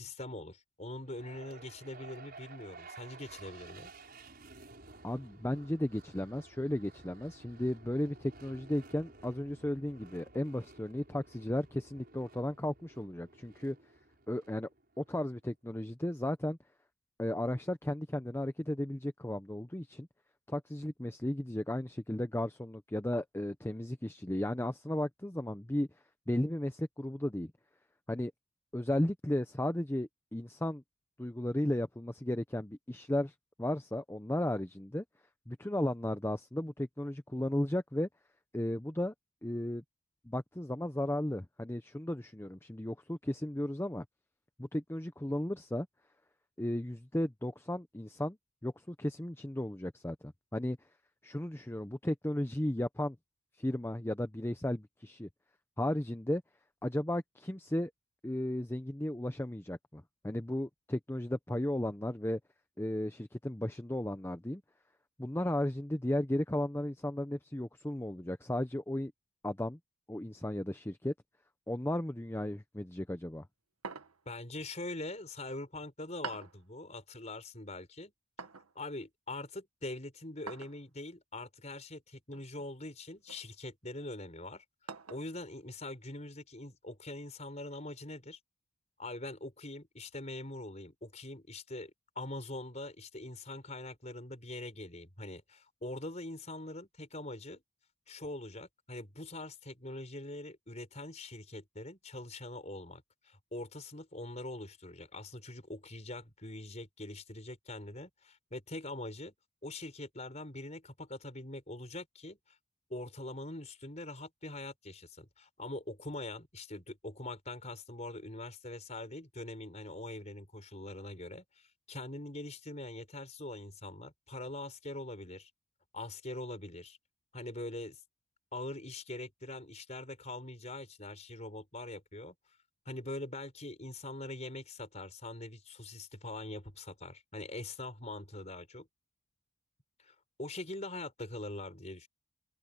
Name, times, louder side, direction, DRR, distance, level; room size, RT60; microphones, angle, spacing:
voice 1, 0.0-3.9 74.2-78.1 78.7-84.6 85.1-88.4 89.0-97.6 98.1-109.3 109.6-112.4 112.9-125.5 125.9-127.0 127.3-128.0 128.5-132.3 132.8-138.9 140.0-142.1, left 2 dB, 30° left, 5.1 m, -43 dB
sound 1, 1.1-15.3, right 3 dB, 45° right, 6.3 m, -54 dB
voice 2, 5.0-13.8 14.3-14.7 15.0-16.6 17.2-20.1 20.5-25.9 26.3-27.5 28.1-28.3 28.7-30.8 31.2-35.0 35.5-38.1 38.5-39.1 39.4-39.8 40.3-44.0 44.6-45.9 46.6-48.4 48.6-50.8 51.2-53.2 53.6-55.3 55.8-56.4 56.8-57.9 58.2-62.4 62.8-64.6 65.2-69.1 69.4-69.8 70.1-71.1 71.7-73.4, left 1 dB, 10° left, 0.7 m, -35 dB
sound 2, 73.8-74.4 76.2-76.6 78.4-78.7 80.5-80.8 82.3-82.7 83.3-83.5 84.9-85.3, right 5 dB, 85° right, 1.6 m, -45 dB
open air
head